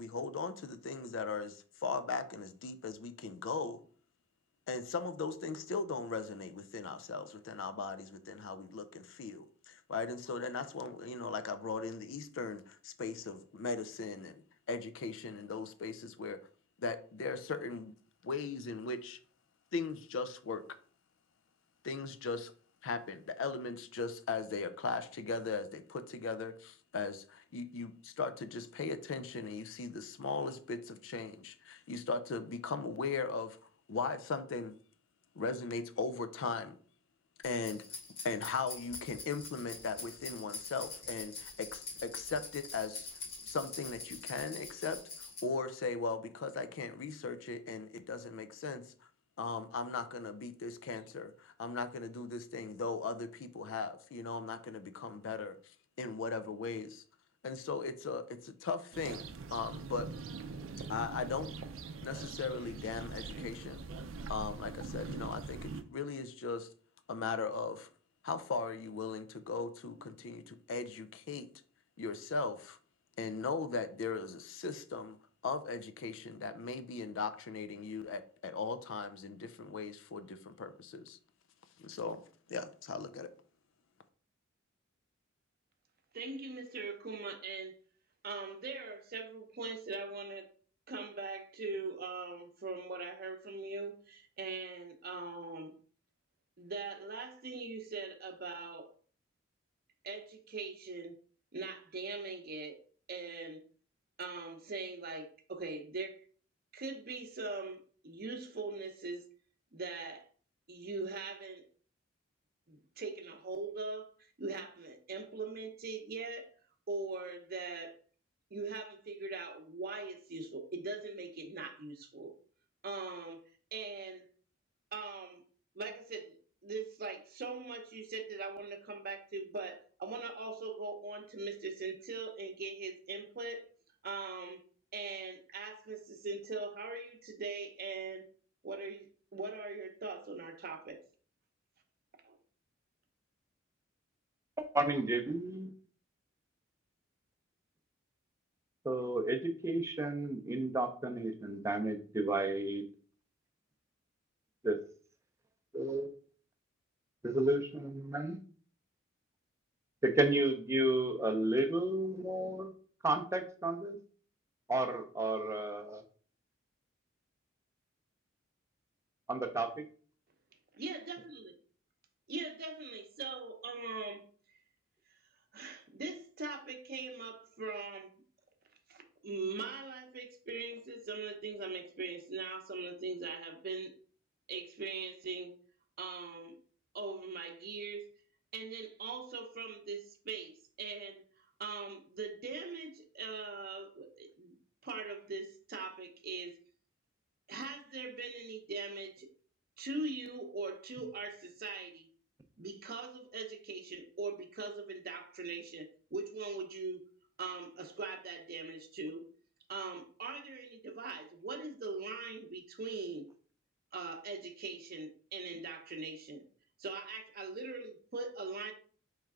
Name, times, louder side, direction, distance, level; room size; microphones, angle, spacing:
voice 1, 0.0-3.8 4.7-16.4 16.8-17.9 18.2-19.2 19.7-20.6 21.8-22.5 22.8-33.6 33.9-34.7 35.4-36.8 37.4-37.8 38.2-43.1 43.5-45.0 45.4-48.8 49.4-55.6 56.0-57.0 57.4-59.2 59.5-60.1 60.9-61.5 62.0-63.9 64.3-66.7 67.1-67.9 68.2-71.5 72.0-72.8 73.2-75.2 75.4-81.2 81.8-82.2 82.5-83.3, left 4 dB, 75° left, 0.4 m, -38 dB
sound 1, 37.4-45.4, left 4 dB, 50° left, 1.3 m, -45 dB
sound 2, 58.9-65.8, right 4 dB, 85° right, 0.5 m, -43 dB
voice 2, 86.1-87.7 88.2-90.5 90.9-95.8 96.6-98.9 100.0-101.2 101.5-102.8 103.1-103.6 104.2-106.2 106.7-107.8 108.0-109.2 109.7-110.2 110.7-111.6 112.7-114.1 114.4-116.5 116.9-117.9 118.5-122.3 122.8-123.4 123.7-124.3 124.9-125.4 125.8-126.4 126.6-133.7 134.0-134.6 134.9-138.2 138.6-139.1 139.3-141.0 142.2-142.4 170.7-171.5 172.3-174.3 175.5-178.1 178.9-183.9 184.5-185.5 186.0-186.6 186.9-188.1 188.5-191.2 191.6-194.6 194.8-196.5 197.5-199.3 199.8-202.1 202.6-207.0 207.4-209.2 209.7-213.2 213.9-216.4 216.8-218.7, right 3 dB, 50° right, 0.7 m, -41 dB
voice 3, 144.7-145.7 148.9-152.8 154.6-154.8 155.7-156.1 157.2-158.4 160.0-162.7 163.0-164.0 164.7-166.0 169.3-169.7, right 1 dB, 15° right, 0.5 m, -32 dB
4.4 x 3.2 x 3.6 m
head